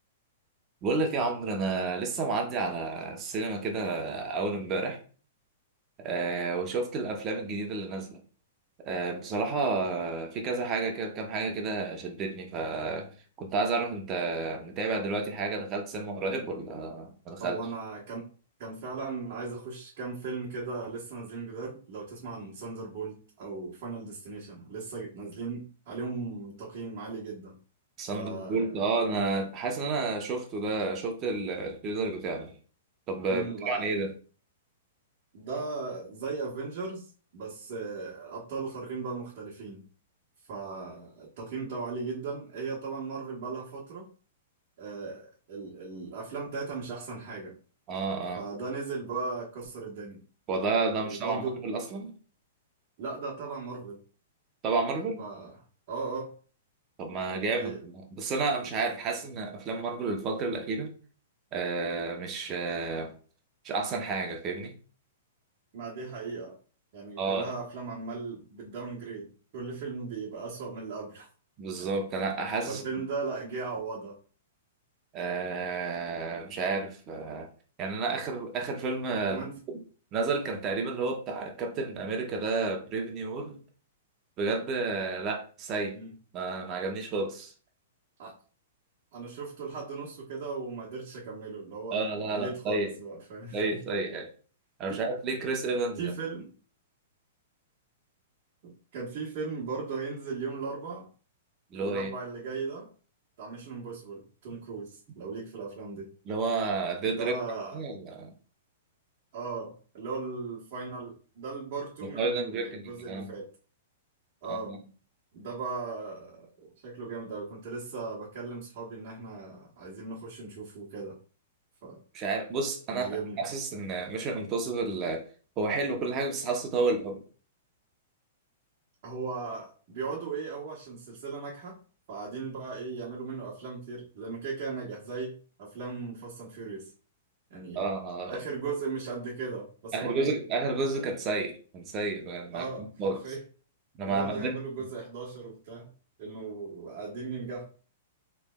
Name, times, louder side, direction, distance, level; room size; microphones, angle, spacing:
voice 1, 0.8-5.0 6.0-8.2 8.8-13.1 13.4-17.6 28.0-32.6 33.1-34.1 47.9-48.4 50.5-52.1 54.6-55.2 57.0-60.9 61.5-63.1 63.6-64.7 67.2-67.5 71.6-72.8 75.1-77.5 77.8-79.8 80.1-83.6 84.4-86.0 86.3-87.5 91.9-92.9 93.5-94.3 94.8-96.1 101.7-102.1 106.3-107.3 107.7-108.3 112.0-113.3 114.5-114.8 122.1-123.1 123.4-125.3 125.6-127.2 137.7-138.4 139.9-143.2 144.0-144.6, right 3 dB, 30° right, 0.8 m, -31 dB
voice 2, 17.4-18.3 18.6-27.6 28.1-28.7 33.3-33.9 35.3-39.8 40.5-44.1 44.8-47.6 48.3-50.2 51.0-51.6 53.0-54.0 55.2-55.6 55.9-56.3 57.5-57.8 65.7-66.6 66.9-71.3 71.8-71.9 72.7-74.2 79.3-79.5 85.9-86.2 88.2-88.3 89.1-93.8 94.9-95.0 96.0-96.5 98.6-101.1 101.7-102.9 103.4-106.1 107.1-107.8 109.3-113.5 114.4-114.8 115.3-121.2 121.8-122.0 122.9-123.4 129.0-131.8 132.1-136.9 137.5-137.9 138.3-140.3 142.5-143.4 144.0-145.9 146.2-147.7, right 4 dB, 50° right, 1.1 m, -37 dB
3.3 x 3.2 x 2.2 m
hypercardioid pair, 130°, 0 cm